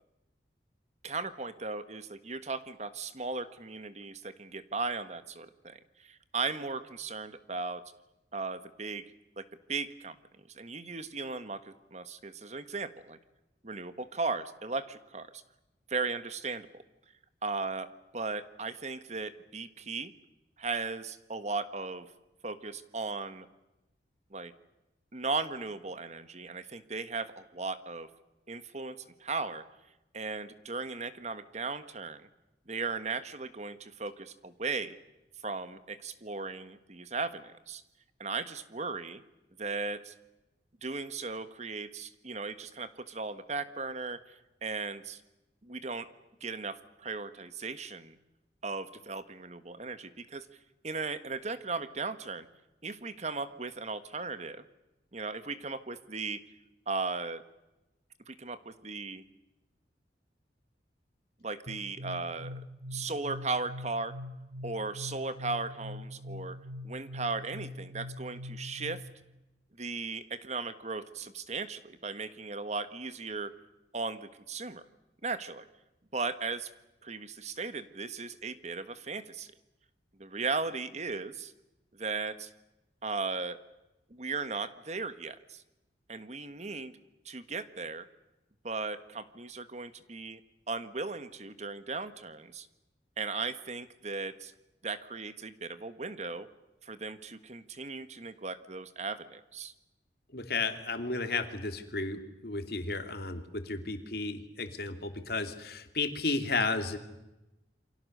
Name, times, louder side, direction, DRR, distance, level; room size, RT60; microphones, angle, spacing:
voice 1, 1.0-7.8 8.3-9.0 9.4-9.5 9.7-10.1 10.5-13.2 13.6-15.4 15.9-16.8 17.4-17.9 18.1-20.1 20.6-22.1 22.4-23.5 24.3-24.5 25.1-28.1 28.5-29.6 30.1-32.3 32.7-35.0 35.4-37.8 38.2-39.2 39.6-40.1 40.8-45.2 45.6-46.1 46.4-48.2 48.6-50.5 50.8-52.5 52.8-54.6 55.1-56.4 56.9-57.4 58.3-59.2 61.4-62.6 62.9-64.1 64.6-66.6 66.8-69.0 69.8-73.5 73.9-74.8 75.2-75.6 76.1-76.7 77.0-79.5 80.2-81.5 82.0-82.5 83.0-83.6 84.1-85.6 86.1-87.0 87.2-88.1 88.6-90.4 90.7-92.7 93.2-94.5 94.8-96.5 96.8-99.7, right 4 dB, 40° right, 12 dB, 1.4 m, -37 dB
sound 1, 61.7-69.2, left 1 dB, 80° right, 4.5 m, -43 dB
voice 2, 100.3-107.0, left 3 dB, 60° left, 7 dB, 2.7 m, -33 dB
28.5 x 24.5 x 6.7 m, 0.96 s
head